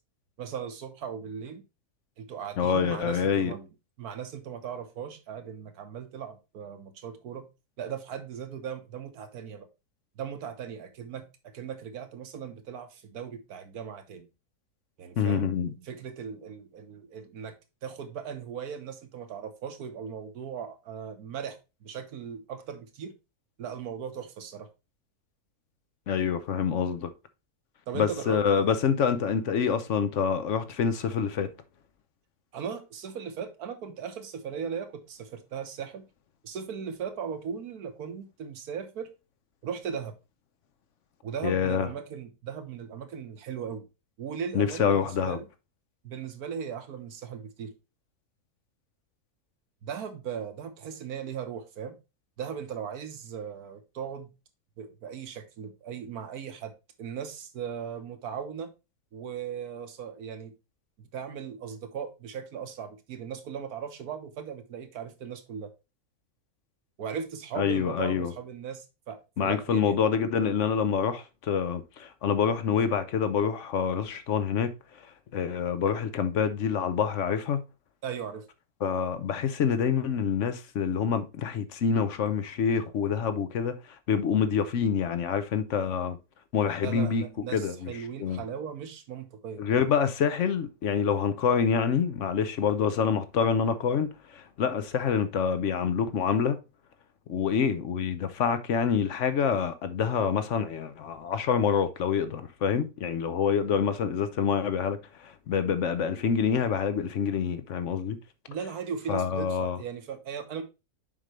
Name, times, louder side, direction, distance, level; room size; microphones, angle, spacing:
voice 1, 0.4-1.6 2.2-3.7 4.0-7.5 7.8-9.7 10.2-14.3 15.0-17.5 17.8-23.1 23.6-24.7 27.9-28.8 32.5-36.0 36.4-39.1 39.6-40.1 41.2-43.9 44.2-45.5 46.0-47.7 49.8-51.9 52.4-54.3 54.8-56.7 57.0-58.7 59.1-60.5 61.0-65.7 67.0-70.0 78.0-78.4 86.8-89.6 108.5-110.6, right 7 dB, 75° right, 1.5 m, -38 dB
voice 2, 2.6-3.5 15.2-15.7 26.1-27.1 27.9-31.5 41.4-41.9 44.5-45.4 67.6-68.3 69.4-74.7 75.3-77.6 78.8-83.8 84.1-86.2 86.5-87.2 87.5-87.9 88.2-88.4 89.6-96.6 97.3-108.2 109.1-109.8, left 7 dB, 60° left, 0.9 m, -26 dB
7.3 x 5.2 x 3.2 m
omnidirectional pair, 1.6 m